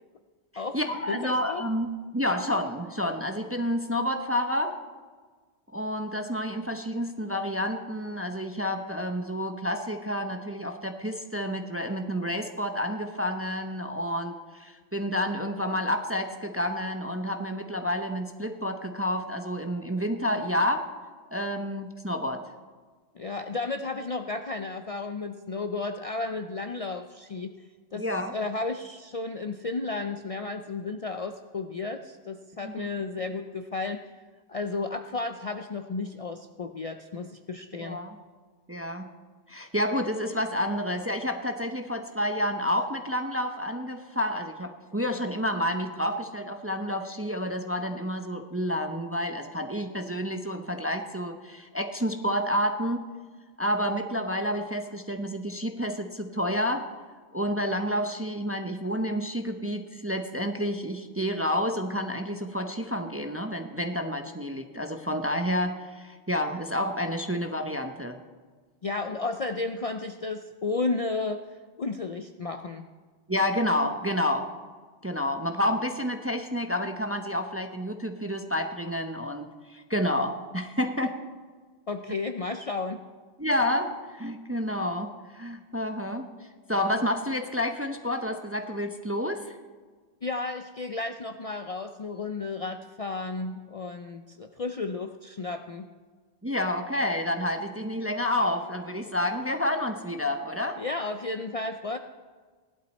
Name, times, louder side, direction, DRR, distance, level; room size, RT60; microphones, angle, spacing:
voice 1, 0.5-4.8 5.7-20.9 21.3-22.5 27.9-28.3 32.6-32.9 37.8-38.2 38.7-39.1 39.5-53.0 53.6-56.9 57.3-68.2 73.3-74.5 75.0-81.2 83.4-86.3 86.7-89.6 96.4-100.8, left 1 dB, 15° right, 6 dB, 0.6 m, -29 dB
voice 2, 1.1-1.6 23.1-27.5 27.9-34.0 34.5-38.0 68.8-71.4 71.8-72.8 81.9-83.0 90.2-95.9 100.8-102.0, left 3 dB, 45° left, 7 dB, 0.5 m, -33 dB
16.5 x 11.5 x 4.2 m, 1.5 s
omnidirectional pair, 1.1 m